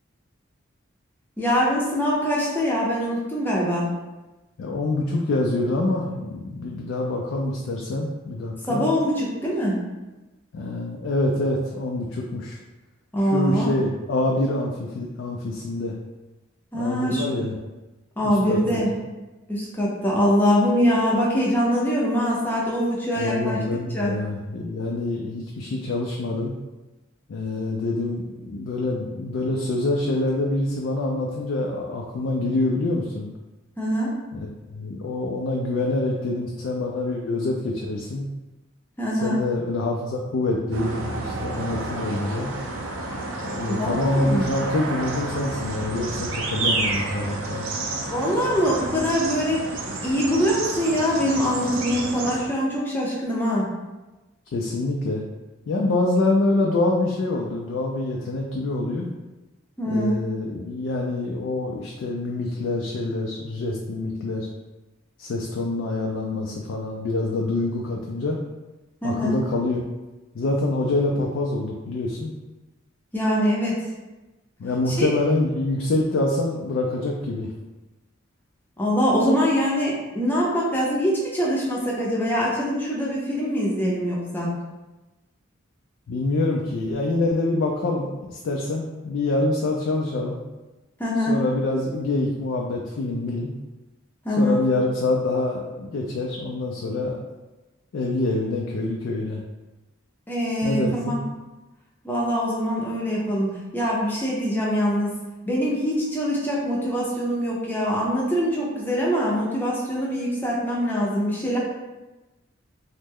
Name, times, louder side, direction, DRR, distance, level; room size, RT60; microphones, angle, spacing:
voice 1, 1.4-3.9 8.7-9.8 13.1-13.7 16.7-17.2 18.2-18.9 19.5-23.6 23.9-24.1 33.8-34.1 39.0-39.4 43.7-44.5 48.1-53.7 59.8-60.2 69.0-69.4 73.1-73.8 74.9-75.1 78.8-84.5 91.0-91.4 94.2-94.6 100.3-101.2 102.0-105.1 105.4-111.6, equal, 10° left, -5 dB, 0.6 m, -23 dB
voice 2, 4.6-8.9 10.5-12.6 13.3-16.0 16.7-17.6 18.2-18.8 23.2-26.5 27.3-33.3 34.3-38.3 39.2-42.5 43.4-47.6 54.5-55.2 55.7-59.1 59.9-64.5 65.2-68.4 69.0-69.8 70.3-72.3 74.6-77.5 86.1-90.4 91.2-93.5 94.4-97.2 97.9-99.4 100.6-101.2, left 2 dB, 65° left, 0 dB, 0.3 m, -26 dB
sound 1, 40.7-52.4, right 2 dB, 75° right, 0.5 m, -30 dB
3.1 x 2.0 x 3.4 m, 1.1 s
head